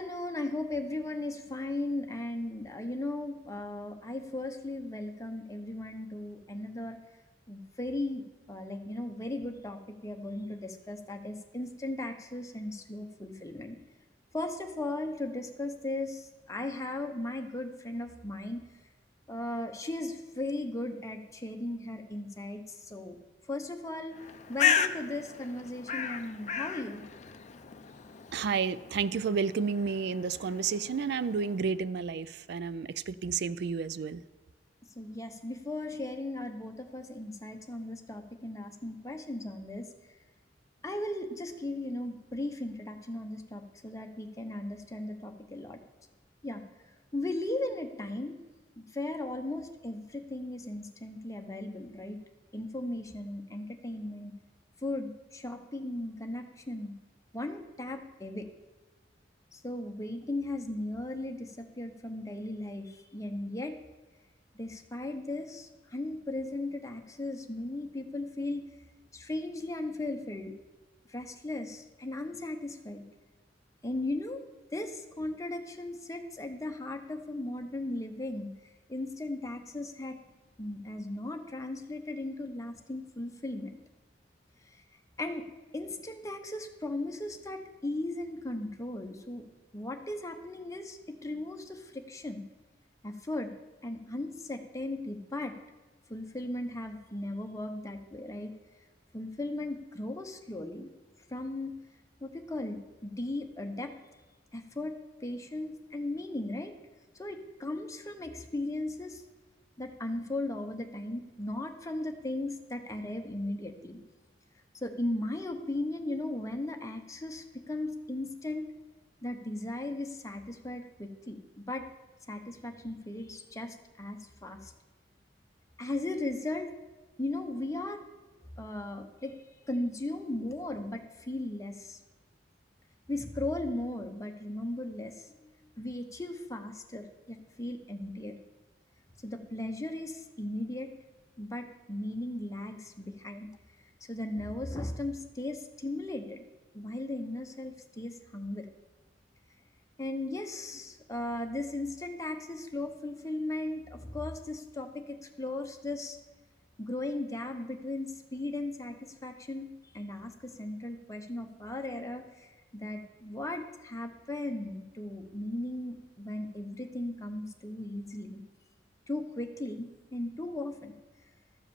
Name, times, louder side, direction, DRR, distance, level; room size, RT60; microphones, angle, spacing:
voice 1, 0.0-7.0 7.5-13.8 14.3-18.6 19.3-23.2 23.5-24.2 24.5-27.0 34.9-39.9 40.8-45.8 46.4-46.6 47.1-48.4 48.8-52.2 52.5-54.3 54.8-56.9 57.3-58.5 59.5-63.8 64.5-68.7 69.1-70.5 71.1-73.0 73.8-74.4 74.7-78.5 78.9-80.2 80.6-83.8 84.7-84.8 85.2-85.4 85.7-89.5 89.7-92.4 93.0-93.5 93.8-95.5 96.1-98.5 99.1-100.9 101.3-101.7 102.2-103.9 104.5-104.9 105.2-106.7 107.2-109.2 109.8-114.0 114.8-118.6 119.2-121.8 122.3-124.7 125.8-126.7 127.2-128.0 128.6-129.3 129.7-132.0 133.1-135.4 135.8-138.4 139.2-140.9 141.4-143.5 144.1-146.4 146.7-148.7 150.0-156.2 156.8-159.7 159.9-168.4 169.1-170.9, left 2 dB, 20° left, 4 dB, 0.9 m, -37 dB
Bird, 24.1-31.7, left 8 dB, 40° left, 0.5 m, -34 dB
voice 2, 28.3-34.2, right 5 dB, 65° right, 17 dB, 0.4 m, -31 dB
13.0 x 4.9 x 7.0 m, 1.2 s
head